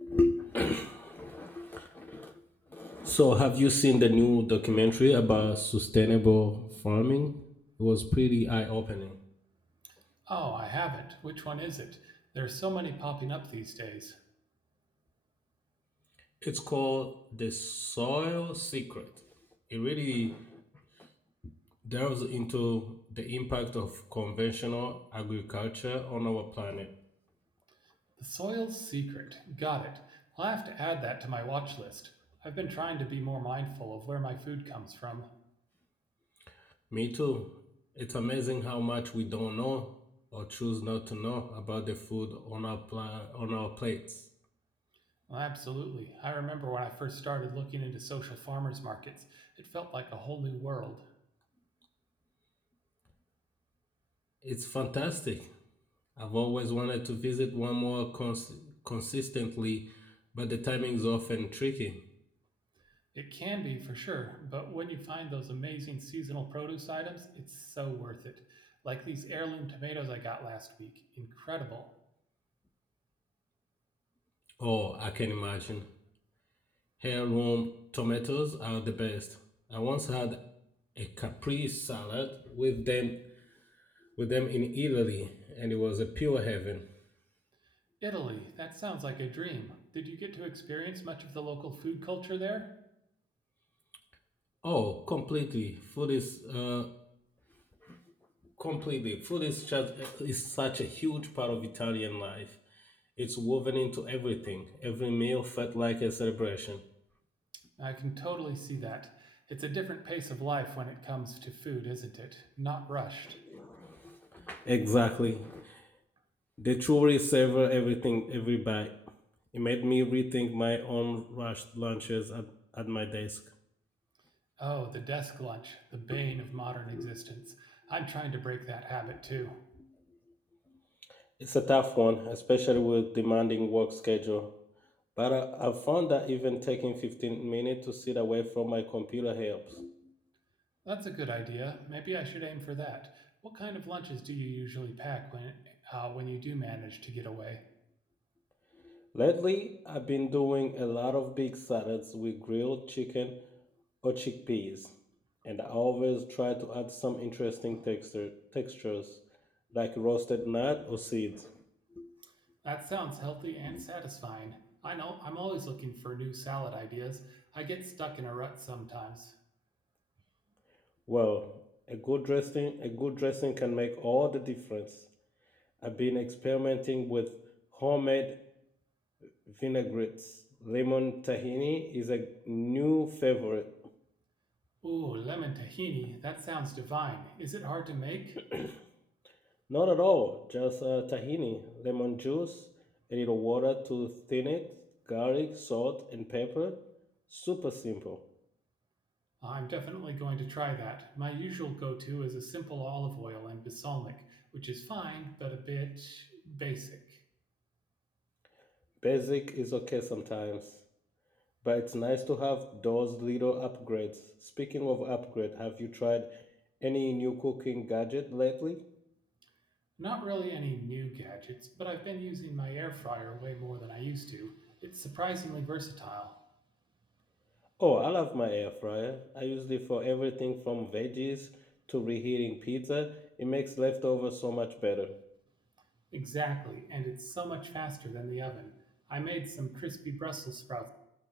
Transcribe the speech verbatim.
So, have you seen the new documentary about sustainable farming? It was pretty eye opening. Oh, I haven't. Which one is it? There's so many popping up these days. It's called The Soil Secret. It really delves into the impact of conventional agriculture on our planet. The Soil's Secret. Got it. I'll have to add that to my watch list. I've been trying to be more mindful of where my food comes from. Me too. It's amazing how much we don't know or choose not to know about the food on our pla- on our plates. Well, absolutely. I remember when I first started looking into social farmers markets, it felt like a whole new world. It's fantastic. I've always wanted to visit one more cons- consistently, but the timing is often tricky. It can be for sure, but when you find those amazing seasonal produce items, it's so worth it. Like these heirloom tomatoes I got last week. Incredible. Oh, I can imagine. Heirloom tomatoes are the best. I once had a caprese salad with them with them in Italy, and it was a pure heaven. Italy, that sounds like a dream. Did you get to experience much of the local food culture there? Oh, completely. Food is uh, completely. Food is just is such a huge part of Italian life. It's woven into everything. Every meal felt like a celebration. I can totally see that. It's a different pace of life when it comes to food, isn't it? Not rushed. Exactly. They truly savor everything, every bite. It made me rethink my own rushed lunches at, at my desk. Oh, the desk lunch, the bane of modern existence. I'm trying to break that habit too. It's a tough one, especially with demanding work schedule. But I, I've found that even taking fifteen minutes to sit away from my computer helps. That's a good idea. Maybe I should aim for that. What kind of lunches do you usually pack when uh, when you do manage to get away? Lately, I've been doing a lot of big salads with grilled chicken or chickpeas, and I always try to add some interesting texture, textures like roasted nut or seeds. That sounds healthy and satisfying. I know I'm always looking for new salad ideas. I get stuck in a rut sometimes. Well, a good dressing, a good dressing can make all the difference. I've been experimenting with homemade vinaigrettes. Lemon tahini is a new favorite. Ooh, lemon tahini. That sounds divine. Is it hard to make? Not at all, just uh, tahini, lemon juice, a little water to thin it, garlic, salt, and pepper. Super simple. I'm definitely going to try that. My usual go to is a simple olive oil and balsamic, which is fine, but a bit basic. Basic is okay sometimes, but it's nice to have those little upgrades. Speaking of upgrade, have you tried any new cooking gadget lately? Not really any new gadgets, but I've been using my air fryer way more than I used to. It's surprisingly versatile. Oh, I love my air fryer. I use it for everything from veggies to reheating pizza. It makes leftovers so much better. Exactly, and it's so much faster than the oven. I made some crispy Brussels sprouts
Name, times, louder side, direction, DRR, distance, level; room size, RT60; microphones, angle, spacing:
voice 1, 0.0-2.3 2.7-7.4 7.8-9.2 16.4-19.1 19.7-20.6 21.0-21.1 21.8-26.9 36.9-37.5 38.0-39.9 40.3-44.2 54.4-55.5 56.2-62.0 74.6-75.9 77.0-79.3 79.7-80.4 81.0-83.2 84.2-86.8 94.6-96.9 97.8-98.0 98.6-102.9 103.2-106.8 113.5-115.9 116.6-118.9 119.5-122.5 122.7-123.4 126.1-126.2 126.9-127.2 131.1-134.5 135.2-139.9 148.9-153.4 154.0-154.9 155.4-159.2 159.7-161.5 162.0-162.1 163.7-163.9 171.1-171.5 171.9-175.0 175.8-177.3 177.7-178.4 179.6-183.7 188.5-188.8 189.7-192.7 193.1-194.7 195.1-196.8 197.3-198.2 209.0-210.7 211.7-216.4 216.8-218.8 227.8-231.5 231.9-235.1, left 2 dB, 10° left, 4 dB, 0.4 m, -31 dB
voice 2, 10.3-14.2 28.2-32.1 32.4-35.3 45.3-51.0 63.1-71.9 88.0-92.7 107.8-113.4 124.6-129.6 140.9-147.6 157.7-157.9 162.6-169.3 184.8-188.4 199.4-207.2 220.0-224.5 224.8-226.4 236.1-238.7 239.1-240.9, right 3 dB, 25° right, 7 dB, 0.8 m, -38 dB
12.0 x 6.5 x 2.3 m, 0.81 s
cardioid pair, 90°, 20 cm